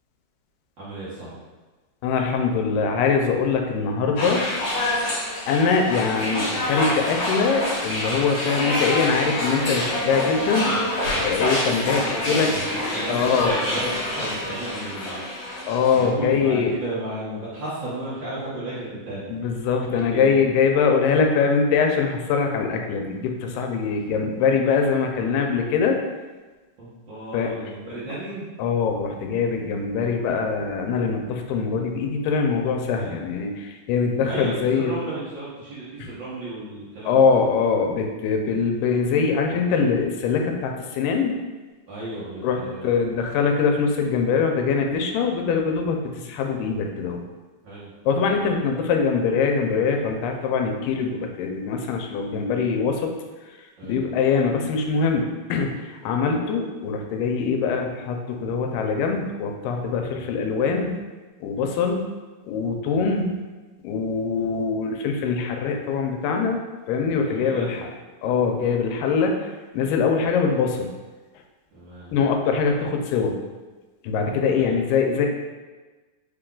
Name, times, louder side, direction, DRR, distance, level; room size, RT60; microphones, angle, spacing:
voice 1, 0.8-1.4 10.7-11.4 11.8-12.7 12.9-15.7 15.9-19.3 19.8-20.4 26.8-28.5 33.0-33.2 34.3-37.4 41.9-43.0 47.6-47.9 53.8-54.1 60.0-60.3 62.9-63.2 64.3-64.5 67.2-67.9 71.7-72.1 74.2-74.8, right 1 dB, 90° right, -10 dB, 1.0 m, -34 dB
voice 2, 2.0-4.4 5.5-10.7 11.2-12.5 13.1-13.6 15.7-16.7 19.3-26.0 27.3-27.5 28.6-34.9 36.0-36.1 37.1-41.3 42.4-47.2 48.1-53.1 53.8-61.0 61.4-62.1 62.4-63.4 63.8-66.6 66.9-67.9 68.2-69.4 69.7-70.9 72.1-73.4 74.0-75.3, left 5 dB, 85° left, 3 dB, 2.2 m, -23 dB
sound 1, 4.2-16.1, left 1 dB, 65° left, 1.5 m, -27 dB
5.1 x 2.3 x 3.7 m, 1.3 s
omnidirectional pair, 3.8 m